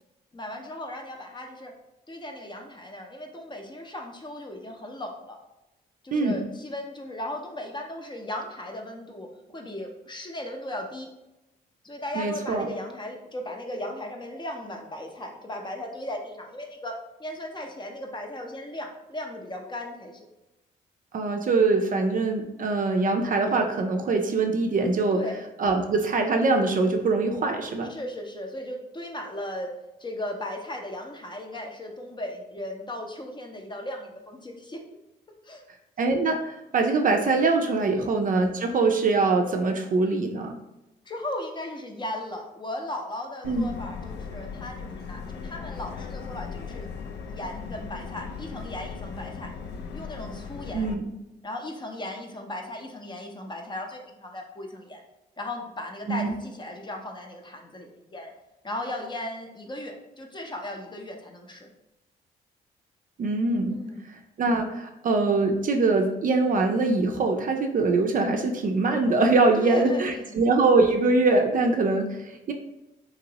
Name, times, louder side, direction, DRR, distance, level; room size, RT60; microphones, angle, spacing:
voice 1, 0.3-1.7 2.1-5.4 6.0-11.1 11.8-20.3 25.1-25.4 27.9-29.7 30.0-34.8 35.4-35.6 37.9-38.1 41.0-46.9 47.2-49.5 49.9-50.9 51.4-55.0 55.4-58.3 58.6-61.7 63.7-64.0 69.6-70.3, left 1 dB, 25° left, 2 dB, 0.6 m, -37 dB
voice 2, 12.1-12.7 21.1-25.2 25.6-27.9 36.0-36.4 36.7-40.5 43.5-43.7 50.7-51.1 56.1-56.3 63.2-63.8 64.4-72.5, right 3 dB, 45° right, 4 dB, 0.5 m, -23 dB
Subway metro underground, 43.4-50.9, left 5 dB, 65° left, 0.4 m, -38 dB
2.9 x 2.9 x 2.8 m, 0.96 s
supercardioid pair, 65°, 19 cm